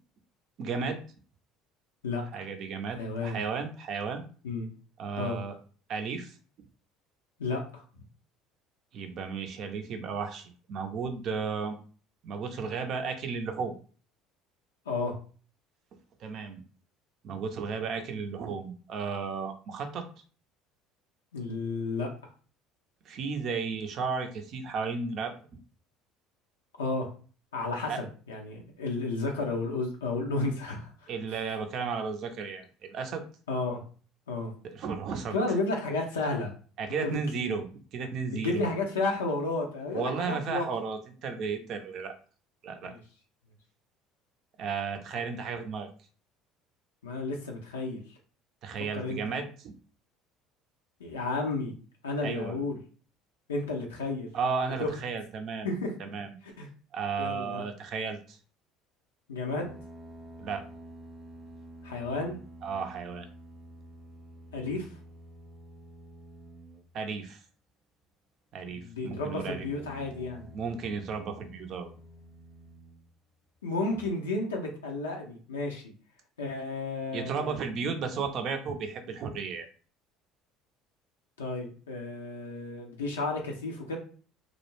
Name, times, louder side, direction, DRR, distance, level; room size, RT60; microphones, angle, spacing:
voice 1, 0.6-1.0 2.3-4.3 5.0-5.6 5.9-6.4 8.9-11.8 12.2-13.7 16.2-16.6 17.2-20.1 23.1-25.3 27.8-28.0 31.1-33.2 34.6-35.4 36.8-38.6 39.9-42.1 42.6-42.9 44.6-45.9 48.6-49.7 52.2-52.6 54.3-56.3 56.9-58.4 60.4-60.6 62.6-63.3 66.9-67.4 68.5-69.7 70.5-71.9 77.1-79.7, right 5 dB, 55° right, 6 dB, 0.5 m, -34 dB
voice 2, 2.9-3.4 4.4-4.7 5.2-5.4 7.4-7.8 14.9-15.1 21.3-22.1 26.8-27.1 27.5-31.1 33.5-33.8 34.3-34.5 35.3-36.5 37.0-37.5 38.3-40.7 42.8-43.0 47.0-48.0 48.9-49.2 51.0-51.7 52.0-52.8 53.5-54.3 54.8-54.9 55.6-55.9 56.4-56.7 57.2-57.6 59.3-59.7 61.8-62.4 64.5-64.9 68.7-70.5 73.6-75.8 76.4-77.6 81.4-84.0, left 3 dB, 85° left, 0 dB, 0.4 m, -32 dB
sound 1, 59.6-66.9 68.9-73.1 73.8-74.1, equal, 5° right, 0.8 m, -49 dB
2.3 x 2.0 x 3.0 m, 0.40 s
hypercardioid pair, 65°, 0 cm